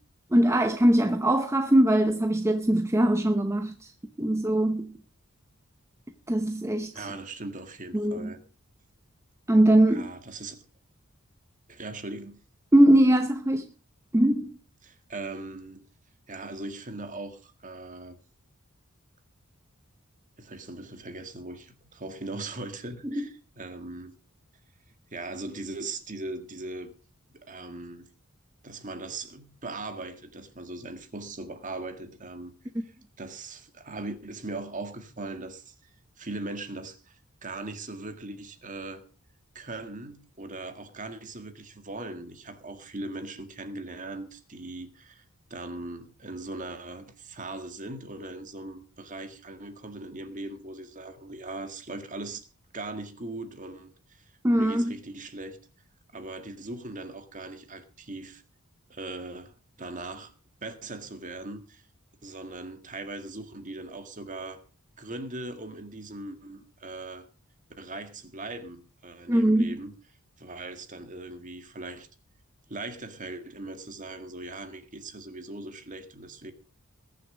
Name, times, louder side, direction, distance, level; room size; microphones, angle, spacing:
voice 1, 0.3-3.9 4.2-5.0 6.3-6.9 7.9-8.3 9.5-10.1 12.7-13.7 14.1-14.5 23.1-23.2 54.4-54.9 69.3-69.8, right 1 dB, 15° right, 0.8 m, -21 dB
voice 2, 6.9-8.4 9.9-10.6 11.7-12.4 14.8-15.9 16.3-18.2 20.4-24.1 25.1-26.9 27.3-28.1 28.6-32.5 32.8-35.9 36.2-39.1 39.6-45.2 45.5-52.5 52.7-54.3 54.6-55.6 56.1-58.4 58.9-60.3 60.6-61.8 62.2-64.6 65.0-67.3 67.8-69.9 70.4-72.1 72.7-76.5, right 2 dB, 35° right, 1.9 m, -39 dB
21.0 x 6.9 x 5.1 m
head